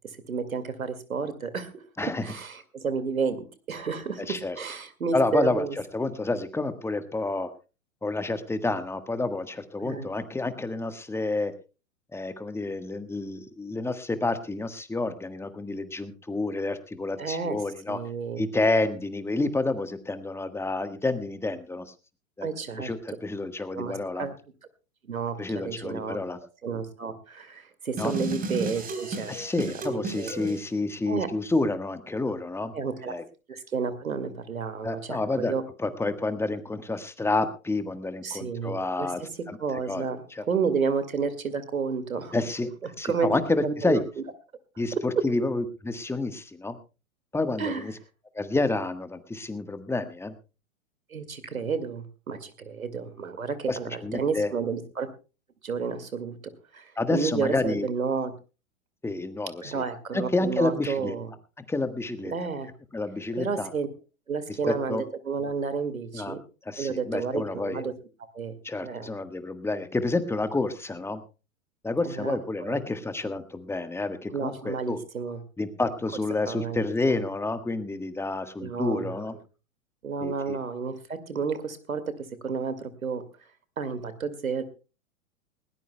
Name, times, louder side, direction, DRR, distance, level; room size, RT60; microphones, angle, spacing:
voice 1, 0.3-5.8 9.8-10.1 17.2-17.6 17.9-18.5 22.4-22.9 23.7-24.4 25.1-26.2 26.6-29.4 29.6-30.3 31.1-31.3 32.7-33.1 33.5-35.6 38.2-39.3 39.6-42.4 43.0-44.2 47.6-47.9 51.1-55.1 55.6-56.4 56.7-58.3 59.6-61.3 62.2-62.7 63.4-63.9 64.3-66.4 66.8-67.9 68.3-68.5 68.8-69.1 72.0-72.8 74.3-75.4 76.5-77.2 78.6-79.1 80.0-82.2 82.4-83.2 83.8-84.6, right 5 dB, 85° right, 11 dB, 2.2 m, -31 dB
voice 2, 5.1-5.6 5.9-7.5 8.0-11.5 12.1-18.0 18.4-21.9 22.4-22.5 22.8-24.3 25.4-26.4 28.0-28.1 29.3-32.7 33.1-33.2 34.8-35.5 35.8-39.2 39.5-39.6 39.9-40.1 40.3-40.4 42.3-42.7 43.0-44.0 44.8-46.8 47.3-47.9 48.3-50.3 53.7-54.5 57.0-57.9 59.0-59.8 60.1-61.2 61.7-62.3 62.9-63.7 64.7-65.0 66.1-66.3 66.6-67.8 68.6-71.2 71.8-75.0 75.6-79.3 80.2-80.6, left 2 dB, 5° left, 10 dB, 1.3 m, -29 dB
sound 1, 28.0-30.6, right 2 dB, 20° right, 3.7 m, -33 dB
20.0 x 19.0 x 2.2 m, 0.32 s
figure-of-eight pair, 105°, 41 cm